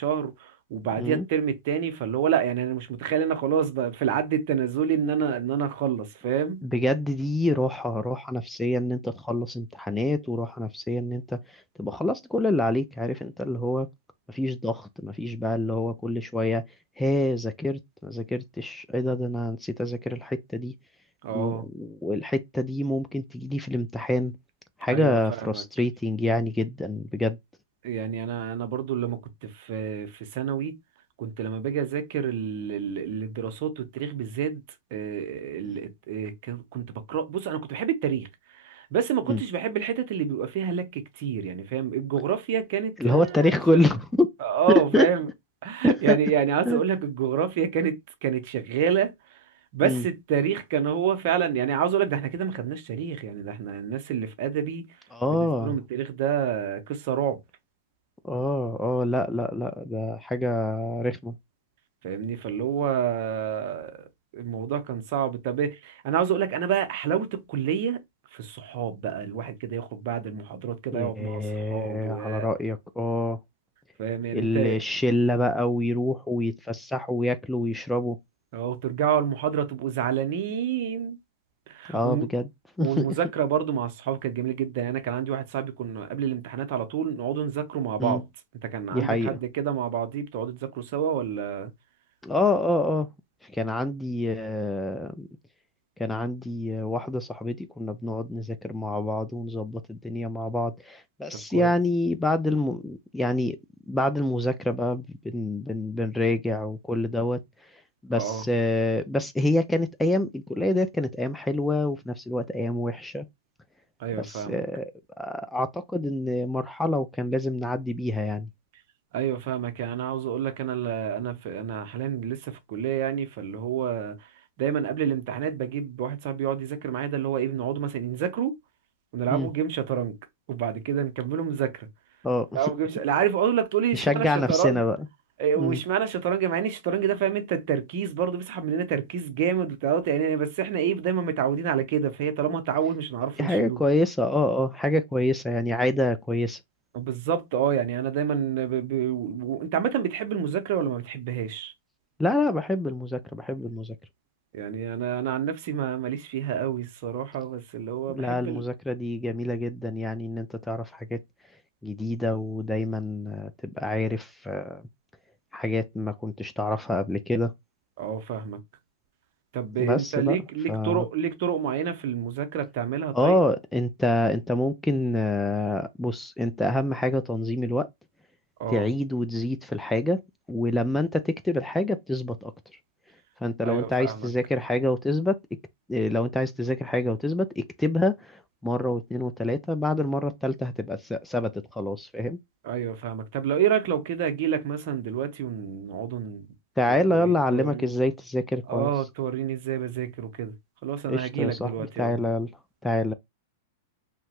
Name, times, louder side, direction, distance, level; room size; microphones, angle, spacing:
voice 1, 0.0-6.7 21.2-21.6 24.9-25.6 27.8-30.8 31.2-34.6 34.9-38.3 38.6-43.5 44.4-45.3 45.6-49.1 49.7-54.8 55.6-57.4 62.0-64.1 64.3-68.0 68.3-72.5 74.0-74.8 78.5-81.2 81.7-82.3 82.8-88.2 88.6-91.7 101.3-101.7 108.1-108.4 114.0-114.6 119.1-124.2 124.6-128.5 129.1-130.2 130.5-131.9 132.5-134.8 135.4-143.8 146.9-151.7 154.5-158.6 168.0-168.6 169.5-173.4 178.6-178.9 183.6-184.3 192.6-196.4 196.9-197.9 198.7-200.5 200.8-202.1, right 9 dB, 55° right, 0.7 m, -28 dB
voice 2, 6.6-13.9 14.3-16.6 17.0-20.7 21.3-24.4 24.8-27.4 35.6-35.8 39.3-39.4 43.0-44.3 44.7-45.1 45.8-46.2 46.6-46.8 49.8-50.0 55.1-55.7 58.2-61.3 70.9-73.4 74.3-78.2 81.9-82.5 82.8-83.2 88.0-88.2 88.9-89.4 92.2-93.1 93.4-95.3 96.0-103.6 103.9-107.4 108.0-113.3 114.2-114.9 115.2-118.5 129.3-129.5 132.2-132.6 133.9-135.0 135.6-135.8 143.4-146.6 152.2-154.0 158.1-161.2 161.8-164.8 165.5-167.5 169.8-170.4 170.7-171.1 173.1-177.9 178.7-180.2 180.5-182.5 183.4-185.4 185.9-192.4 196.8-198.9 201.1-202.5 202.8-203.1, left 1 dB, 5° left, 0.3 m, -26 dB
2.8 x 2.1 x 2.9 m
hypercardioid pair, 120°, 0 cm